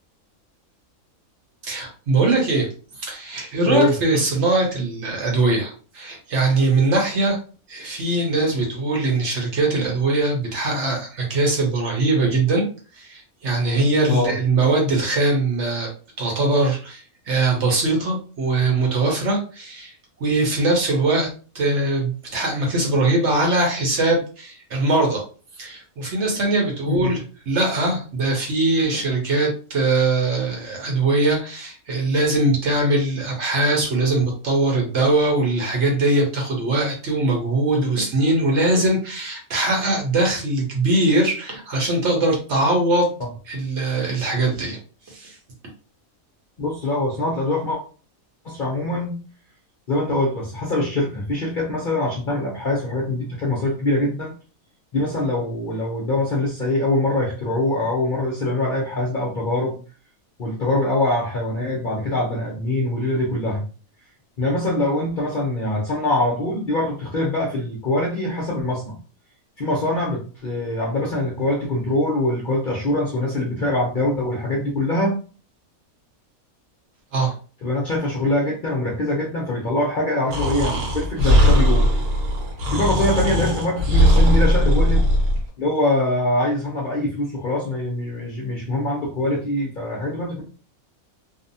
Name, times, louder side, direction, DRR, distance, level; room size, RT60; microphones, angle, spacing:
voice 1, 1.6-2.7 3.0-7.4 7.7-12.6 13.0-15.9 16.2-19.9 20.2-21.3 21.5-25.2 25.6-27.2 27.5-43.1 43.5-44.8 45.1-45.4 77.1-77.3, right 2 dB, 60° right, 0 dB, 1.0 m, -21 dB
voice 2, 46.6-47.8 48.4-49.2 49.9-54.3 54.9-59.8 60.4-63.6 64.4-69.0 69.6-75.2 77.6-81.9 82.7-85.1 85.6-90.4, left 1 dB, 50° left, -3 dB, 0.6 m, -23 dB
Breathing, 80.3-85.4, equal, 85° right, 1.3 m, -18 dB
2.7 x 2.2 x 2.6 m, 0.37 s
omnidirectional pair, 1.5 m